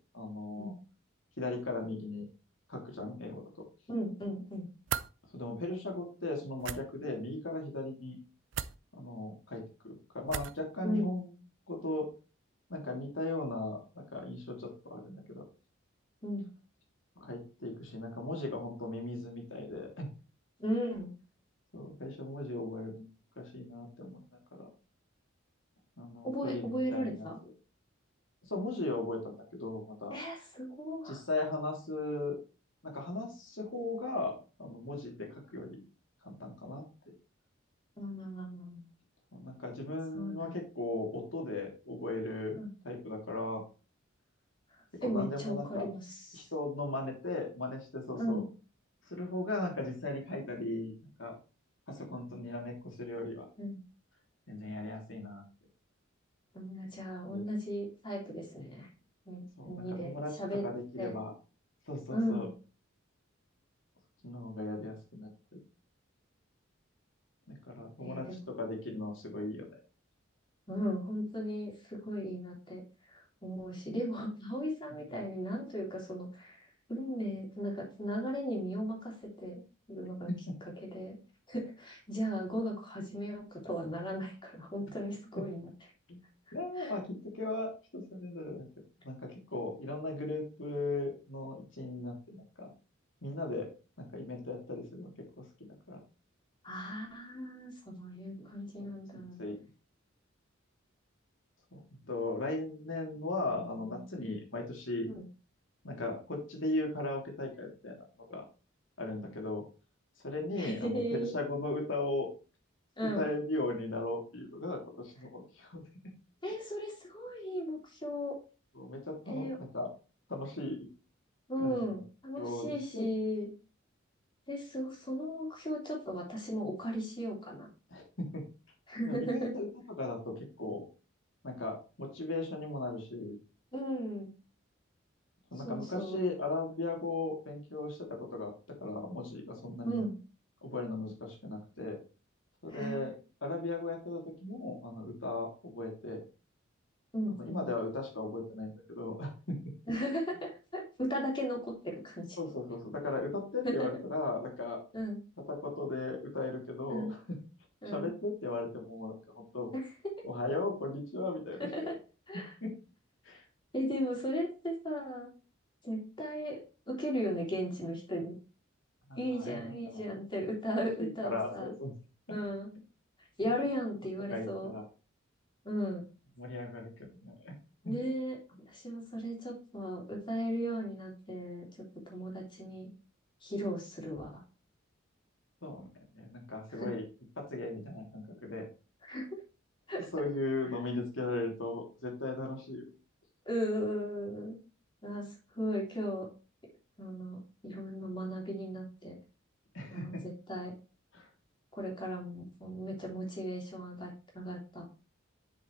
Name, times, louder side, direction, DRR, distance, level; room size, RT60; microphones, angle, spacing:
voice 1, 0.1-0.7 1.4-2.3 2.7-3.5 5.3-8.2 9.0-11.3 11.7-12.1 12.7-15.4 17.2-20.1 21.7-23.1 23.4-24.2 24.6-24.7 26.0-27.3 28.5-30.2 31.0-32.4 32.8-35.8 36.2-37.1 39.3-42.6 42.8-43.6 45.0-45.9 46.3-48.4 49.1-50.9 51.2-51.3 51.9-53.4 54.5-55.4 57.3-57.4 59.6-60.3 60.6-61.3 61.9-62.5 64.2-65.3 67.5-68.2 68.6-69.8 74.9-75.2 80.3-80.5 85.3-85.4 86.1-86.2 86.5-88.7 89.0-92.7 93.2-93.7 94.0-95.1 95.4-95.5 95.9-96.0 99.1-99.7 101.7-105.1 105.8-108.0 108.3-108.4 109.0-109.6 110.2-112.3 113.0-115.8 118.7-119.9 120.3-120.8 121.6-121.9 122.4-123.1 127.9-128.4 129.1-130.8 131.4-133.4 135.5-138.5 138.8-140.0 140.6-142.0 142.6-143.1 143.4-146.2 147.3-149.6 152.4-154.8 155.5-157.4 157.9-159.7 160.2-162.0 162.6-162.7 163.2-163.4 169.1-170.0 171.0-171.9 172.3-172.4 174.3-174.9 176.4-177.5 177.8-177.9 185.6-185.9 186.1-187.0 187.4-188.7 190.1-192.8 199.7-200.2 201.1-201.3, left 2 dB, 70° left, 1 dB, 3.1 m, -37 dB
voice 2, 3.9-4.7 10.8-11.1 16.2-16.5 20.6-21.1 26.2-27.4 30.1-31.2 38.0-38.9 40.1-40.5 42.6-42.7 45.0-46.5 48.1-48.5 53.6-53.8 56.5-58.9 59.2-60.7 61.0-61.1 62.1-62.5 68.0-68.4 70.7-72.8 73.1-79.6 79.9-80.3 80.9-81.2 81.5-85.7 86.8-86.9 96.6-99.4 103.5-104.3 105.1-105.3 110.6-111.3 113.0-113.3 116.4-118.4 119.3-119.6 121.5-123.5 124.5-127.7 128.9-129.5 133.7-134.3 135.6-136.2 139.8-140.1 142.7-143.1 147.1-147.7 149.9-152.4 153.6-153.9 154.9-155.2 156.9-157.1 157.8-158.1 159.7-159.9 160.2-160.3 161.7-161.9 162.3-162.5 163.7-165.3 165.8-166.6 166.9-168.3 169.2-171.7 172.3-172.7 173.4-174.7 175.6-176.0 177.8-178.4 178.7-181.7 182.1-182.9 183.4-184.4 186.7-186.9 189.0-189.4 189.9-190.1 193.4-194.6 195.0-196.2 197.0-199.2 199.9-200.7 201.7-204.8, equal, 25° left, -1 dB, 3.2 m, -36 dB
Zippo Lighter, 4.9-5.1 6.6-6.8 8.5-8.8 10.3-10.6, right 8 dB, 65° right, 0.5 m, -35 dB
7.7 x 6.5 x 3.2 m, 0.33 s
head